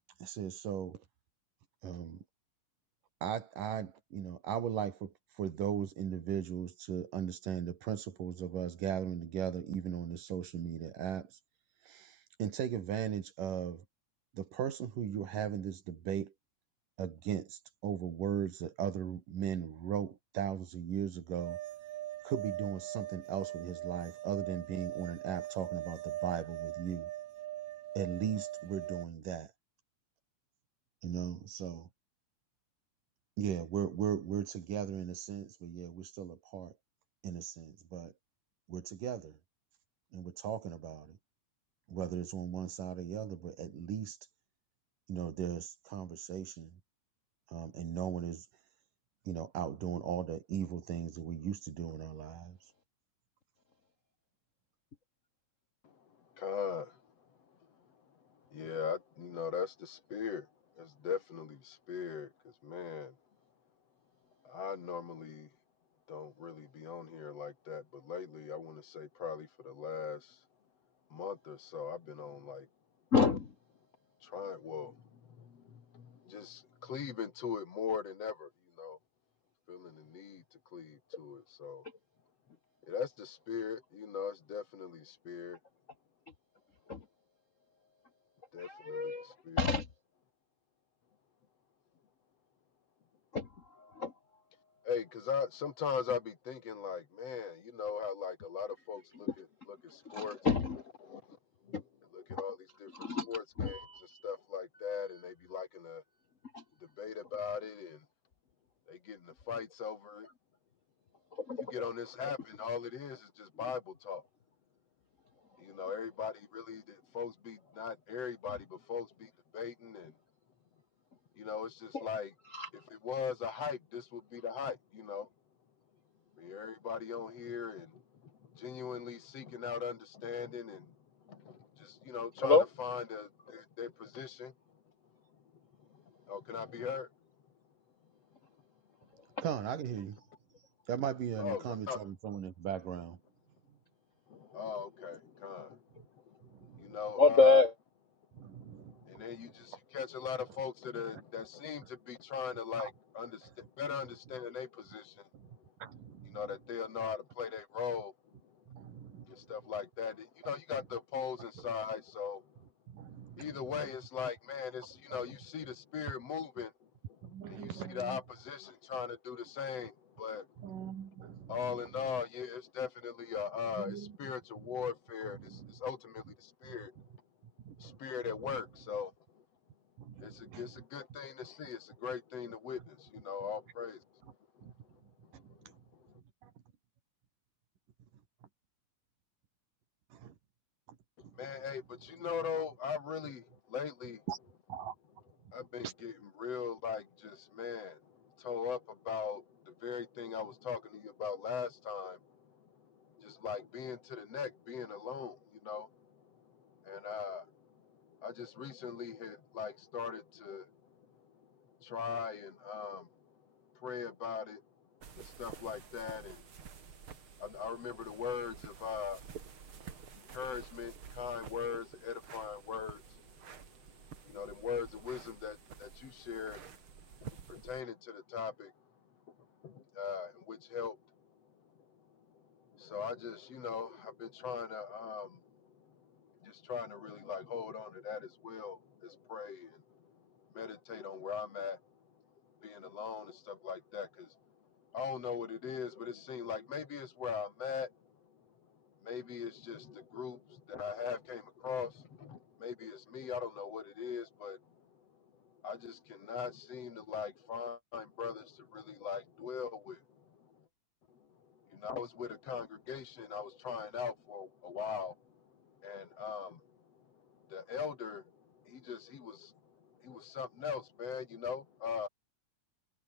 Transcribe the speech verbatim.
It says, so um, I, I, you know, I would like for, for those individuals to understand the principles of us gathering together, even on the social media apps, and take advantage of the person who you're having this debate against over words that other men wrote thousands of years ago could be doing something else with his life other than being on an app talking about the Bible with you. At least we're doing that, you know. So yeah, we're we're we're together in a sense, but yeah, we're still apart in a sense, but we're together and we're talking about it, whether it's on one side or the other, but at least, you know, there's conversation, um, and no one is, you know, out doing all the evil things that we used to do in our lives. God, yeah, I, you know, that's the spirit. That's definitely the spirit. Cause man, I normally don't really be on here like that, but lately, I want to say probably for the last month or so, I've been on like trying, well, just cleaving to it more than ever. You know, feeling the need to cleave to it. So yeah, that's the spirit. You know, it's definitely the spirit. Definitely the spirit. Hey, cause I sometimes I be thinking like, man, you know how like a lot of folks look at look at sports, and look at all these different sports games and stuff like that, and they be liking to debate about it, and they get into fights over it. You get on this app, and all it is is just Bible talk. You know, everybody really, folks be, not everybody, but folks be debating, and you know, it's just like, if it was a hype, this would be the hype. You know, I mean, everybody on here and genuinely seeking out understanding and just, you know, trying Hello? to find a, their, their position. Oh, can I be heard? Con, I can hear you. That might be an oh, comment talking someone in the background. Oh, okay, Con. You know, My uh, bad. and then you just you catch a lot of folks that are that seem to be trying to like understand, better understand their position. You know, that they'll know how to play their role and stuff like that. You know, you got the opposing side, so either way, it's like, man, it's, you know, you see the spirit moving, and you see the opposition trying to do the same, but all in all, yeah, it's definitely a, uh, it's spiritual warfare. It's, it's ultimately the spirit, spirit at work. So it's a, it's a good thing to see. It's a great thing to witness. You know, all praises. Man, hey, but you know though, I really lately I've been getting real like just man toe up about the very thing I was talking to you about last time. Just like being to the neck, being alone, you know. And uh I just recently had like started to try and um pray about it and stuff like that. And I, I remember the words of uh encouragement, kind words, edifying words. You know, them words of wisdom that, that you shared pertaining to the topic, uh, which helped. So I just, you know, I've been trying to, um, just trying to really like hold on to that as well as pray and meditate on where I'm at, being alone and stuff like that. Cause I don't know what it is, but it seemed like maybe it's where I'm at. Maybe it's just the groups that I have came across. Maybe it's me. I don't know what it is, but I just cannot seem to like find brothers to really like dwell with. You know, I was with a congregation I was trying out for a while, and um, the elder, he just he was he was something else, man. You know, uh,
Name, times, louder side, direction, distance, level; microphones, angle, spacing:
voice 1, 0.2-1.0 1.8-2.2 3.2-11.4 11.8-13.8 14.3-16.3 17.0-21.6 22.2-27.1 28.0-29.5 31.0-31.9 33.4-36.7 37.2-38.1 38.7-39.4 40.1-41.2 41.9-44.3 45.1-46.8 47.5-48.5 49.3-52.7 139.4-140.2 140.9-143.2 146.5-146.8 148.3-148.9 152.8-152.9 153.4-153.5 155.3-155.4 155.8-156.4 158.7-159.3 162.9-163.7 167.2-168.2 170.6-171.6 173.8-174.3 175.5-175.7 176.6-176.8 177.7-178.0 180.0-180.7 184.6-184.7 185.3-185.4 186.4-186.5 190.1-190.3 194.3-194.4 194.7-194.9 195.8-195.9, right 9 dB, 90° right, 3.9 m, -38 dB
sound 1, 21.4-29.0, right 15 dB, 70° right, 2.0 m, -41 dB
voice 2, 56.4-57.0 58.5-60.5 60.8-63.1 64.4-65.5 66.1-70.4 71.1-72.7 74.2-75.0 75.4-78.5 78.8-79.0 79.7-80.4 80.7-81.8 82.9-85.6 88.5-89.6 94.8-100.4 101.0-101.4 101.6-101.7 102.1-106.0 107.0-108.0 108.9-110.3 111.7-114.2 115.6-120.1 121.4-122.3 122.9-125.3 126.4-130.9 131.3-134.5 135.9-136.0 136.3-137.1 141.4-142.1 144.3-145.8 146.7-147.6 148.8-155.3 156.3-158.1 159.3-162.4 163.4-166.7 167.2-170.5 171.5-176.9 177.8-179.1 180.2-184.0 185.6-185.7 191.4-194.2 195.5-202.2 203.2-205.9 206.8-207.5 208.2-210.7 211.8-213.1 213.7-214.6 215.2-216.5 217.4-219.2 220.2-223.3 224.3-226.6 227.2-228.7 229.6-231.0 232.7-235.4 236.4-239.8 240.5-241.8 242.6-244.4 244.9-247.9 249.0-254.6 255.6-260.0 261.7-265.2 265.8-266.6 267.5-268.2 268.7-269.5 270.0-272.1, left 7 dB, 50° left, 3.0 m, -40 dB
voice 3, 73.1-73.5 86.9-87.0 88.6-89.9 93.3-93.5 93.8-94.1 99.3-99.4 100.0-100.8 101.7-101.8 102.3-102.4 103.0-103.3 103.6-104.2 106.5-106.6 111.3-111.7 121.9-122.1 122.5-122.7 132.4-132.6 147.2-147.7, left 4 dB, 75° left, 0.7 m, -28 dB
sound 2, 215.0-227.8, right 7 dB, 45° right, 2.7 m, -51 dB
omnidirectional pair, 3.7 m